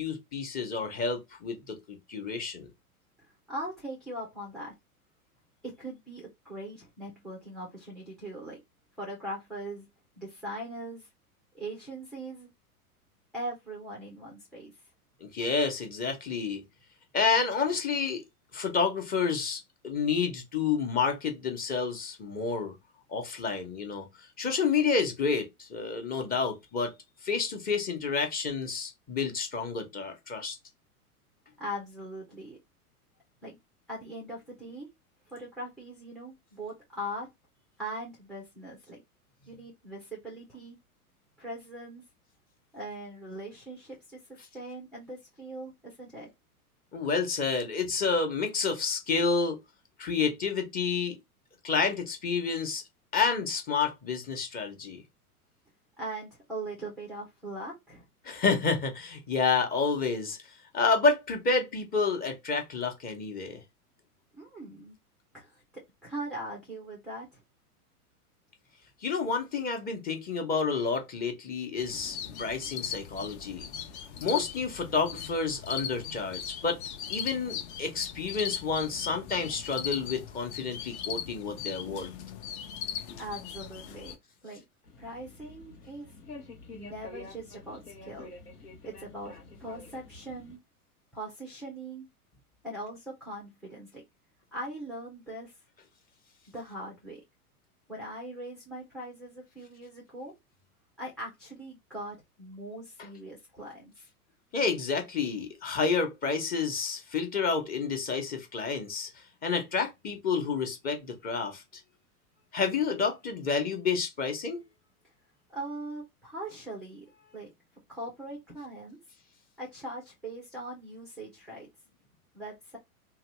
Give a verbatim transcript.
use pieces or help with the cu- curation. I'll take you up on that. It could be a great networking opportunity too, like photographers, designers, agencies, everyone in one space. Yes, exactly. And honestly, photographers need to market themselves more offline, you know. Social media is great, uh, no doubt, but face to face interactions build stronger tr- trust. Absolutely. Like at the end of the day, photography is, you know, both art and business. Like you need visibility, presence, and relationships to sustain in this field, isn't it? Well said. It's a mix of skill, creativity, client experience, and smart business strategy. And a little bit of luck. Yeah, always. Uh, but prepared people attract luck anyway. Hmm, can't, can't argue with that. You know, one thing I've been thinking about a lot lately is pricing psychology. Most new photographers undercharge, but even experienced ones sometimes struggle with confidently quoting what they're worth. Absolutely. Like pricing is Gerçekliğini never just about skill. It's about perception, positioning, and also confidence. Like I learned this the hard way. When I raised my prices a few years ago, I actually got more serious clients. Yeah, exactly. Higher prices filter out indecisive clients and attract people who respect the craft. Have you adopted value based pricing? Uh, partially, like for corporate clients, I charge based on usage rights, website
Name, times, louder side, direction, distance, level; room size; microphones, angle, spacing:
voice 1, 0.0-2.7 15.2-16.6 17.1-18.2 18.5-22.7 23.1-26.9 27.2-30.6 46.9-49.6 50.0-51.2 51.6-52.8 53.1-55.0 58.2-63.6 69.0-73.6 74.2-76.8 77.1-82.1 104.5-111.6 112.5-114.6, left 5 dB, 20° left, 0.8 m, -29 dB
voice 2, 3.5-4.7 5.6-8.6 9.0-9.9 10.2-11.1 11.5-12.5 13.3-14.7 31.6-32.6 33.4-33.6 33.9-34.9 35.3-37.3 37.8-39.0 39.4-40.8 41.4-42.0 42.7-46.3 56.0-58.1 64.3-65.0 65.3-67.4 83.2-84.2 84.4-84.6 85.0-86.1 86.7-88.3 88.8-90.6 91.1-92.1 92.6-94.0 94.5-95.5 96.5-97.2 97.9-100.3 101.0-103.9 115.5-117.1 117.3-117.5 117.9-119.0 119.6-121.7 122.3-122.8, right 1 dB, ahead, 0.3 m, -40 dB
sound 1, 71.8-84.1, left 8 dB, 50° left, 0.7 m, -39 dB
sound 2, 84.9-90.6, left 3 dB, 90° left, 1.0 m, -48 dB
2.8 x 2.3 x 2.9 m
figure-of-eight pair, 100°, 45 cm